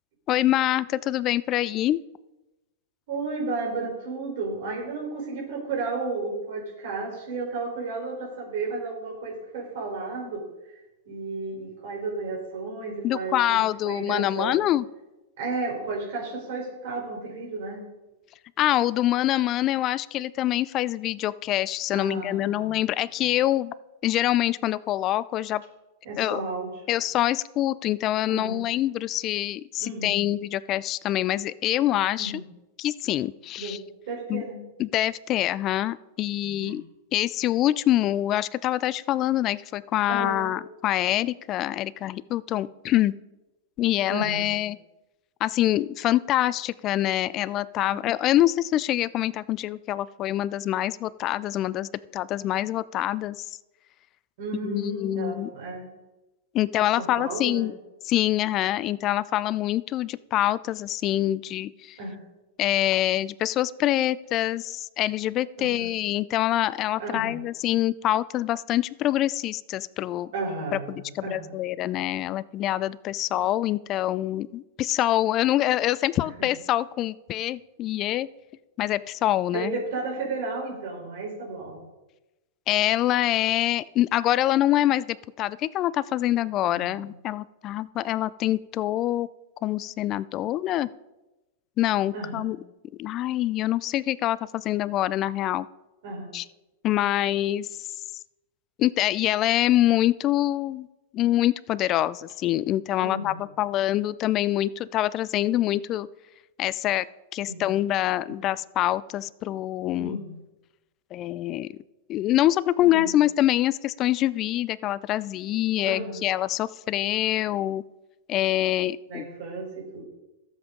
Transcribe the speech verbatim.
Oi, Marta, tudo bem por aí? Oi, Bárbara, tudo? Ainda não consegui procurar o, o podcast e eu estava curiosa para saber mais alguma coisa que foi falado e quais as reações e Do quais qual? foi Do Mano a agradando. Mano? É, o podcast é só escutado, não tem vídeo, né? Ah, o do Mano a Mano, eu acho que ele também faz videocast, se eu não me engano, eu não Ah, lembro. É que eu, geralmente, quando eu coloco, eu já, é só eu, áudio. eu só escuto, então eu não Ah, lembro se, se tem uhum, videocast também, mas eu acho uhum. que sim. Deve, deve ter, né? Deve ter, aham. E esse último, eu acho que eu tava até te falando, né, que foi com Aham, a, com a Erika, Erika Hilton. E ela aham. é, assim, fantástica, né? Ela tava. Eu, eu não sei se eu cheguei a comentar contigo que ela foi uma das mais votadas, uma das deputadas mais votadas. Hum, ela, E é, então de ela São fala Paulo, assim, né? sim, aham. Então ela fala muito de pautas assim, de, Aham, é, de pessoas pretas, L G B T. aham, Então ela, ela traz aham, assim pautas bastante progressistas para a aham, política aham. brasileira, né? Ela é filiada do PSOL, então PSOL, eu não, eu eu sempre falo PSOL com P e E, mas é PSOL, Ela é né? deputada federal, então, não é estadual. Ela é, agora ela não é mais deputada. O que que ela tá fazendo agora? Ela tava, ela tentou como senadora? Não, Aham, cam- ai, eu não sei o que que ela tá fazendo agora, na real. aham. Mas ent- e ela é muito muito poderosa, assim. Então ela estava Uhum, falando também muito, estava trazendo muito essa questão da- das pautas pro uhum, não só para o Congresso, mas uhum, também as questões de vida que ela trazia, que aham. ela sofreu. É, Na infância e tudo.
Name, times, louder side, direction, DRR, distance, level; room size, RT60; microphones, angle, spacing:
voice 1, 0.3-2.0 13.0-14.9 18.6-23.8 24.0-25.6 26.2-26.4 26.9-32.4 32.8-33.8 34.3-34.4 34.8-36.8 37.1-43.1 43.8-44.8 45.4-53.5 54.6-55.5 56.5-57.7 58.1-62.0 62.6-70.3 70.9-78.3 78.8-79.8 82.7-89.3 89.6-90.9 91.8-92.6 93.0-95.7 96.3-96.4 96.8-97.7 98.8-100.9 101.1-106.1 106.6-107.1 107.3-110.2 111.1-111.7 112.1-117.8 118.3-119.3, left 13 dB, 40° left, 18 dB, 0.4 m, -25 dB
voice 2, 3.1-10.4 10.7-10.8 11.1-14.7 15.4-17.8 21.9-22.8 23.2-23.3 26.0-26.8 28.3-28.7 29.8-30.3 32.2-32.4 33.6-33.8 34.1-34.6 36.4-36.8 40.1-40.5 44.1-44.6 47.9-48.0 54.4-55.9 57.0-57.7 62.0-62.2 65.6-66.0 67.0-67.4 70.3-71.5 76.4-76.5 79.5-81.8 86.6-87.1 92.1-92.5 96.0-96.3 103.0-103.5 107.5-107.7 110.0-110.3 112.8-113.1 115.8-116.2 119.1-120.1, right 3 dB, 65° right, -1 dB, 3.8 m, -33 dB
13.5 x 7.5 x 3.7 m, 1.0 s
hypercardioid pair, 105°, 0 cm